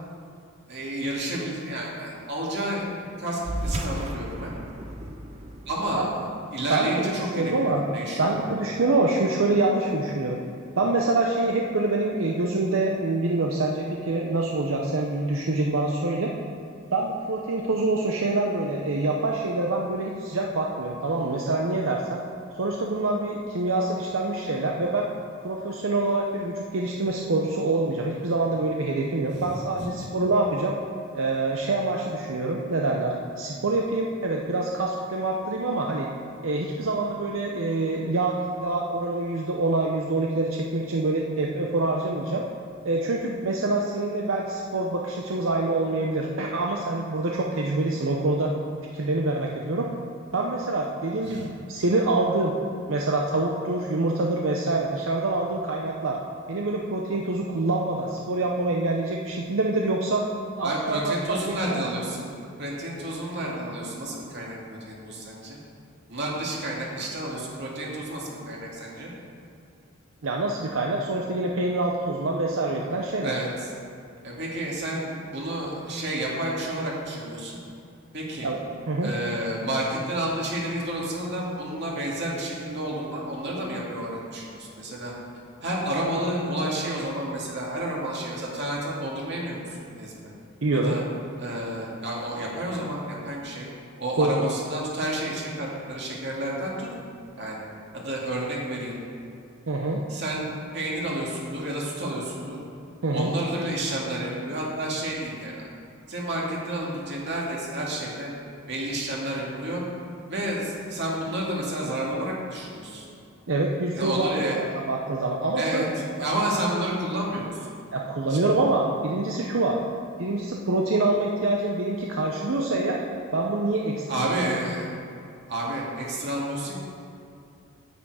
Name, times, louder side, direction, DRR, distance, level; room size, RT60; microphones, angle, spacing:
voice 1, 0.7-2.9 3.2-4.5 5.7-6.2 6.5-8.3 29.3-29.9 51.2-51.5 60.6-62.3 62.6-65.6 66.1-69.1 73.2-73.7 74.2-77.6 78.1-78.5 79.0-85.1 85.6-90.1 90.7-91.0 91.4-93.7 94.0-96.9 97.4-97.6 97.9-99.0 100.1-102.6 103.1-105.6 106.1-108.3 108.7-109.8 110.3-113.1 114.0-114.6 115.6-115.9 116.2-117.7 118.3-118.5 124.1-124.9 125.5-126.8, right 1 dB, 60° right, -3 dB, 2.3 m, -30 dB
sound 1, 3.4-8.3, right 1 dB, 35° right, 0.7 m, -36 dB
voice 2, 6.7-7.8 8.2-10.4 10.8-16.3 16.9-22.2 22.6-25.1 25.4-30.7 31.1-36.1 36.4-42.4 42.8-48.5 48.9-49.9 50.3-52.6 52.9-56.2 56.5-60.2 60.6-61.8 70.2-73.3 78.4-78.6 78.9-79.1 90.6-91.0 94.2-94.5 99.7-100.0 103.0-103.3 113.5-115.9 116.2-116.3 117.9-119.8 120.2-123.0 123.3-124.3, right 2 dB, 85° right, 0 dB, 0.7 m, -25 dB
9.3 x 8.6 x 4.9 m, 2.5 s
head